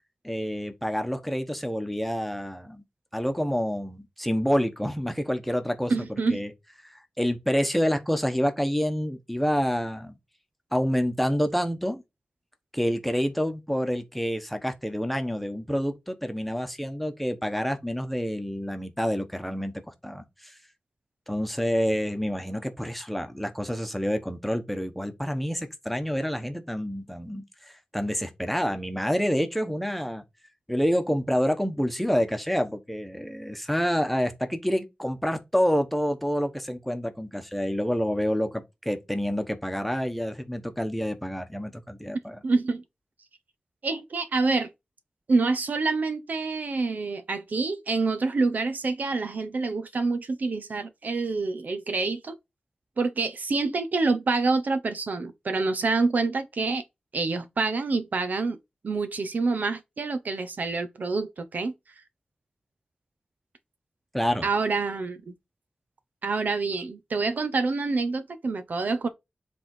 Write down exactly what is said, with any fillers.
eh, pagar los créditos se volvía algo como simbólico, más que cualquier otra cosa, porque el precio de las cosas iba cayen iba aumentando tanto que el crédito por el que sacaste de un año de un producto terminaba haciendo que pagaras menos de la mitad de lo que realmente costaba. Entonces, me imagino que por eso la, las cosas se salió de control, pero igual para mí es extraño ver a la gente tan, tan, tan desesperada. Mi madre, de hecho, es una, yo le digo, compradora compulsiva de cachea, porque esa hasta que quiere comprar todo, todo, todo lo que se encuentra con cachea, y luego lo veo loca que teniendo que pagar, ay, ya me toca el día de pagar, ya me toca el día de pagar. Es que, a ver, no es solamente aquí, en otros lugares sé que a la gente le gusta mucho utilizar el, el crédito porque sienten que lo paga otra persona, pero no se dan cuenta que ellos pagan y pagan muchísimo más que lo que les salió el producto, ¿ok? Claro. Ahora, ahora bien, te voy a contar una anécdota que me acabo de acordar.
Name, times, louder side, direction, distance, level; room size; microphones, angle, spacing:
voice 1, 0.2-2.8 3.1-5.9 6.3-6.5 6.8-10.1 10.7-12.0 12.7-19.7 20.0-20.5 21.3-30.2 30.7-42.4 64.1-64.5, equal, 5° left, 1.1 m, -28 dB
voice 2, 5.9-6.4 42.4-42.8 43.8-44.7 45.3-52.4 53.0-56.8 57.1-58.6 58.8-61.7 64.4-65.3 66.2-69.1, right 3 dB, 75° right, 0.9 m, -27 dB
7.5 x 3.5 x 4.4 m
wide cardioid pair, 105°, 3 cm